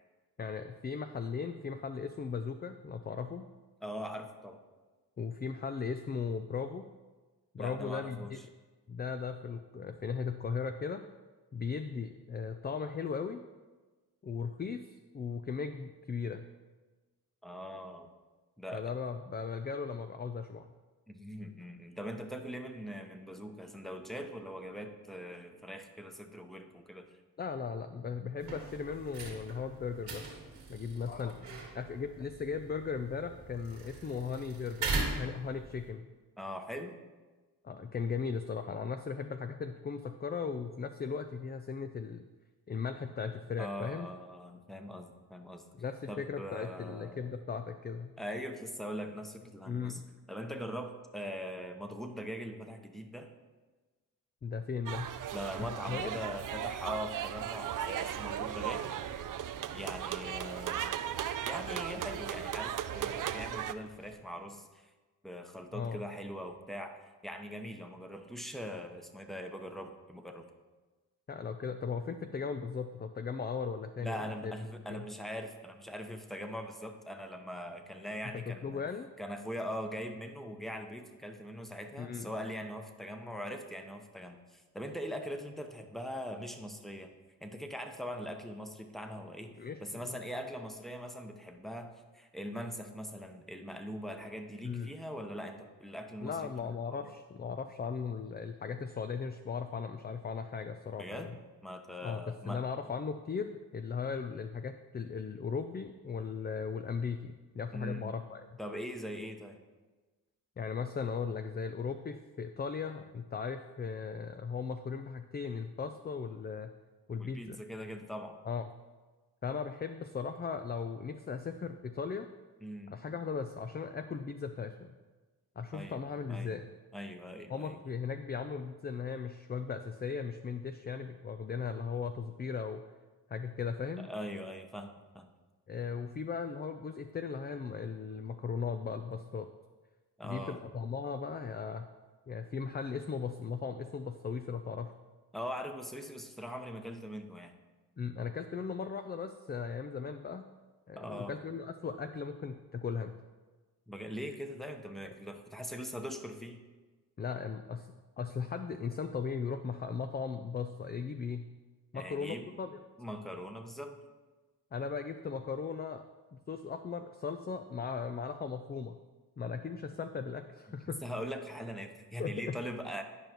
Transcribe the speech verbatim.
يعني في محلين، في محل اسمه بازوكا لو تعرفه، اه عارف طبعا. وفي محل اسمه برافو. لا ده برافو ما ده بيديك، اعرفوش. ده ده في ال- في ناحية القاهرة كده، بيدي آه، طعم حلو قوي ورخيص وكمية كبيرة. اه فده لا. ب- ب- بلجأ له لما ببقى عاوز أشبع. طب انت بتاكل ايه من من بازوكا؟ سندوتشات ولا وجبات آه، فراخ كده صدر وورك وكده؟ لا لا لا، ب- بحب أشتري منه اللي هو البرجر بس. بجيب مثلا، أك- جبت لسه جايب برجر امبارح كان اسمه هاني برجر، هاني, هاني تشيكن. اه حلو. آه، كان جميل الصراحة. أنا عن نفسي بحب الحاجات اللي بتكون مسكرة وفي نفس الوقت فيها سنة ال- الملح بتاعت اه الفراخ، فاهم؟ اه آه، انا فاهم قصدك فاهم قصدك. نفس طب الفكرة بتاعت الكبدة آه بتاعتك كده. ايوه كنت لسه اقول لك نفس فكره الهاني بس. امم. طب انت جربت آه مضغوط دجاج اللي فتح جديد ده؟ ده فين ده؟ ده في مطعم القاهرة؟ كده فتح اه في التجمع آه اسمه مضغوط دجاج. يعني آه يعني حلو يعني عارف آه بيعمل كده الفراخ مع رز بخلطات كده اه. حلوه وبتاع. يعني جميل لو ما جربتوش آه اسمه ايه ده يبقى جربه يبقى جربه. لا لو كده، طب هو فين في التجمع بالظبط؟ طب تجمع أول ولا تاني لا ولا انا انا التالت ولا انا مش فين؟ عارف انا مش عارف ايه في التجمع بالظبط. انا لما كان لا أنت يعني بتطلبه كان يعني؟ كان اخويا اه جايب منه وجاي على البيت فكلت منه ساعتها. بس هو قال لي امم. يعني هو في التجمع وعرفت يعني هو في التجمع. طب انت ايه الاكلات اللي انت بتحبها مش مصريه؟ انت كده كده عارف طبعا الاكل المصري بتاعنا هو ايه. بس مش. مثلا ايه اكله مصريه مثلا بتحبها؟ المنسف مثلا المقلوبه الحاجات دي ليك فيها امم. ولا لا انت الاكل لا، المصري ما ما بتحبه؟ اعرفش ما اعرفش عنه ال- الحاجات السعودية دي، مش بعرف عنها، مش عارف عنها حاجة الصراحة يعني. بجد ما ت... اه، بس اللي انا ما اعرف عنه كتير اللي هو ال- الحاجات ال- الاوروبي وال- والامريكي، دي اكتر حاجات مم. بعرفها يعني. طب ايه زي ايه طيب؟ يعني مثلا اقول لك زي الاوروبي في ايطاليا، انت عارف آه، هم مشهورين بحاجتين، الباستا وال- والبيتزا. والبيتزا كده كده طبعا. اه. فانا بحب الصراحه لو نفسي اسافر ايطاليا على امم. حاجه واحده بس عشان اكل بيتزا بتاعتهم، اشوف طعمها ايوه عامل ايوه ازاي. ايوه ايوه هما ايوه. في- هناك بيعاملوا البيتزا ان هي مش وجبه اساسيه، مش من ديش يعني، بيبقوا واخدينها اللي هو تصبيره او حاجه كده، فاهم؟ ايوه ايوه فاهم فاهم. آه، وفي بقى اللي هو الجزء التاني اللي هي الم- المكرونات بقى، الباستات. دي بتبقى اه طعمها بقى يا، يعني في محل اسمه بص، مطعم اسمه بصويس لو تعرفه. اه عارف بسويسي بس بصراحه عمري ما اكلت منه يعني. أمم، انا اكلت منه مره واحده بس آه، ايام زمان بقى. آه، اه وكلت منه اسوأ اكله ممكن تاكلها انت. بج... ليه كده طيب انت م... كنت حاسسك لسه هتشكر فيه. لا، أم- اصل اصل حد انسان طبيعي بيروح مح- مطعم بصه يجيب ايه؟ مكرونه هجيب بصوص ابيض. مكرونه بالظبط. انا بقى جبت مكرونه بصوص احمر صلصه مع مع لحمه مفرومه. ما انا اكيد مش هستمتع بالاكل. لسه هقول لك حالا انت يعني ليه طالب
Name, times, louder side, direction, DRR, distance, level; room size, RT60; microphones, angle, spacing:
voice 1, 0.4-3.5 5.2-6.9 7.5-8.4 8.9-11.0 11.5-13.4 14.2-14.9 15.1-16.5 18.7-20.7 27.4-30.4 30.7-36.1 37.6-42.3 42.7-44.1 45.8-48.1 49.7-50.0 54.4-55.1 55.6-56.1 65.7-66.0 71.3-74.5 74.9-75.1 78.3-79.1 82.0-82.3 89.6-90.2 94.6-94.9 96.2-101.4 102.0-108.4 110.6-116.7 117.1-117.6 118.4-118.7 119.4-122.3 122.9-124.9 125.6-126.7 127.5-132.8 133.3-134.1 135.7-139.5 140.2-141.9 142.3-144.9 148.0-150.5 150.9-153.2 155.0-155.1 157.2-157.9 158.2-161.5 161.9-162.8 164.7-166.0 166.3-169.0 169.4-171.0 172.2-172.6, left 6 dB, 25° left, 8 dB, 0.4 m, -37 dB
voice 2, 3.8-4.6 7.6-8.3 17.4-18.1 18.6-18.9 21.1-27.1 36.4-37.0 43.6-45.6 46.1-47.2 48.2-50.0 50.3-53.3 55.3-58.9 59.7-60.9 61.4-64.9 65.2-70.4 74.0-78.8 79.2-87.1 87.4-97.1 101.0-101.3 101.6-102.6 107.7-108.1 108.6-109.6 117.2-118.4 122.6-122.9 125.7-126.0 126.3-126.6 126.9-127.8 134.0-135.3 140.2-140.6 145.3-147.5 150.9-151.3 153.9-156.6 161.9-162.5 163.0-164.0 171.0-173.0, equal, ahead, 5 dB, 0.9 m, -42 dB
sound 1, 28.4-35.9, right 3 dB, 85° right, 1.8 m, -40 dB
sound 2, 54.9-63.7, right 10 dB, 55° right, 0.4 m, -37 dB
sound 3, 57.4-57.9 58.3-62.2 62.9-64.4, left 2 dB, 65° left, 1.3 m, -60 dB
11.0 x 5.2 x 3.0 m, 1.3 s
cardioid pair, 45°, 40 cm